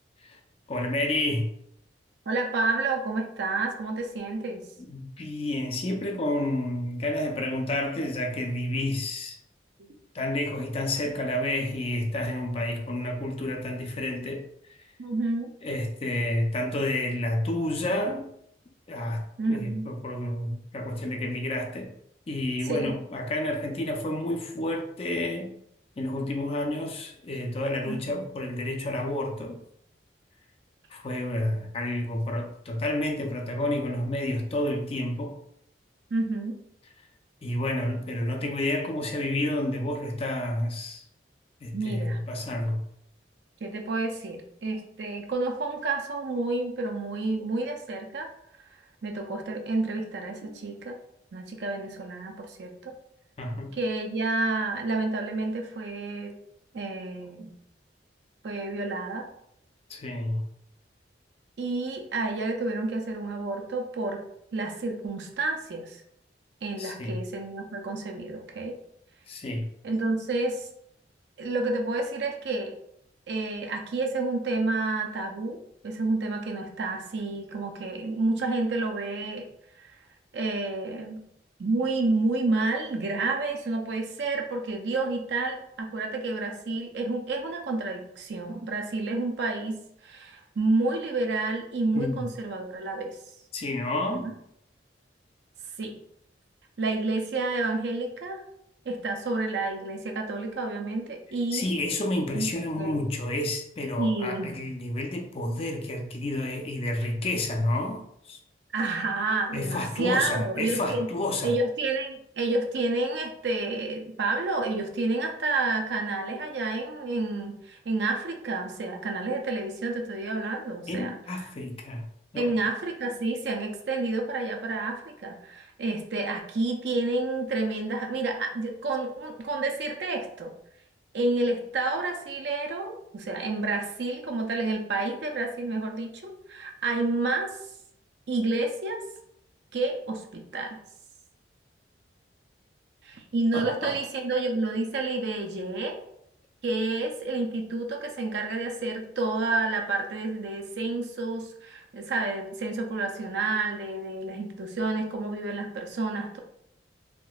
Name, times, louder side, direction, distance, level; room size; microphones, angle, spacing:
voice 1, 0.7-1.5 4.9-9.4 10.1-14.4 15.6-18.3 18.9-21.9 22.3-25.6 26.0-29.6 30.9-35.3 37.4-41.0 41.6-42.8 53.4-53.7 59.9-60.4 66.8-67.2 69.3-69.7 92.0-92.3 93.5-94.3 101.5-108.4 109.5-111.5 120.9-122.1 122.3-122.5 143.5-144.0, left 1 dB, 35° left, 0.4 m, -30 dB
voice 2, 2.3-4.7 9.8-9.9 15.0-15.5 19.4-19.9 22.7-23.0 27.9-28.3 36.1-36.6 41.7-42.2 43.6-48.3 49.0-51.0 51.3-52.9 53.8-56.3 56.7-57.5 58.4-59.3 61.6-64.2 64.5-66.0 66.6-68.8 69.8-70.7 71.4-72.7 73.3-79.5 79.8-79.9 80.3-81.2 81.6-93.2 94.1-94.2 95.8-96.0 96.8-98.4 98.9-101.7 102.3-103.0 104.0-104.5 108.7-111.1 111.4-121.5 122.4-130.5 131.1-137.6 138.3-139.0 139.7-140.8 143.0-146.0 146.6-156.4, right 2 dB, 70° right, 0.5 m, -29 dB
3.6 x 2.6 x 2.3 m
head